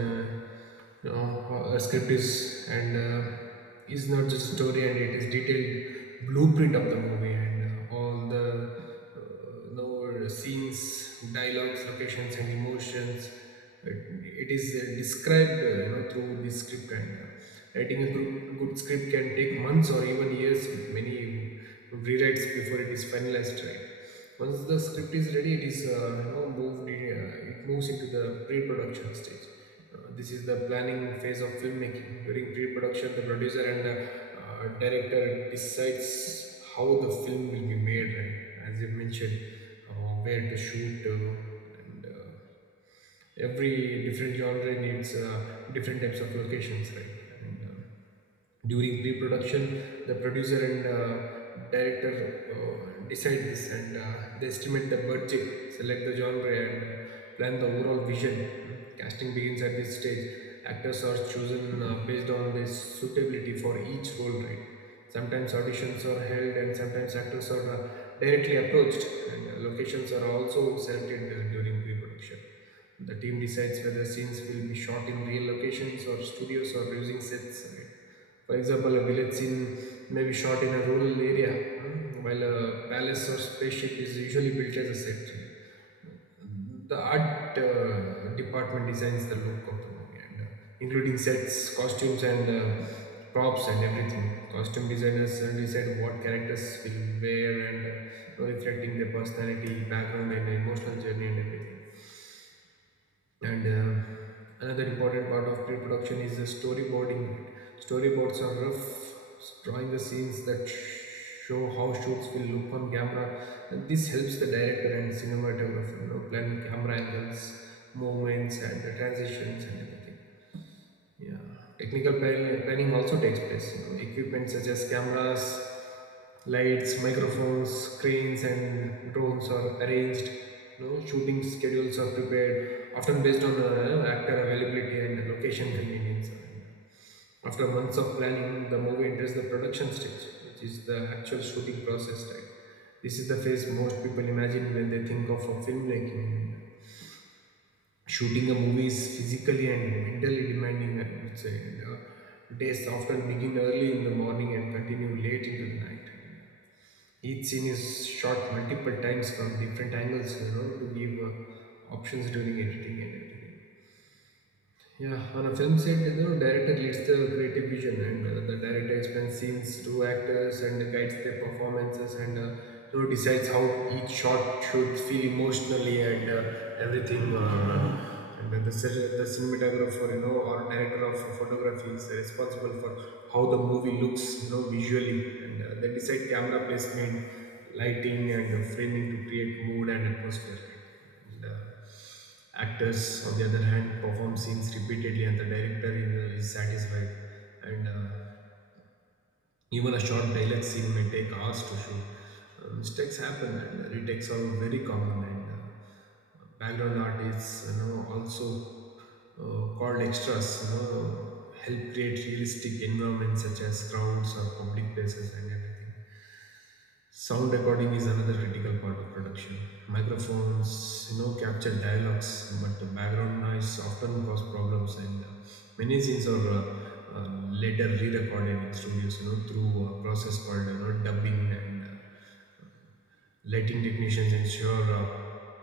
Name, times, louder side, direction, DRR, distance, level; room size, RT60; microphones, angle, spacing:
voice 1, 0.0-0.7 1.0-3.4 3.9-13.3 13.8-29.5 29.9-41.4 41.7-42.3 43.0-47.9 48.6-64.6 65.1-72.4 73.0-77.9 78.5-85.5 86.0-90.5 90.8-93.0 93.3-102.5 103.4-104.2 104.6-120.2 120.5-120.6 121.2-125.9 126.5-130.3 130.8-136.7 137.0-147.2 148.1-156.5 156.8-156.9 157.2-161.4 161.8-163.6 164.8-190.8 191.3-197.1 197.6-198.2 199.7-205.7 206.6-208.6 209.0-209.1 209.4-216.6 217.1-231.9 232.2-232.3 233.4-235.1, right 4 dB, 65° right, 3 dB, 0.4 m, -30 dB
9.2 x 4.3 x 4.1 m, 2.7 s
head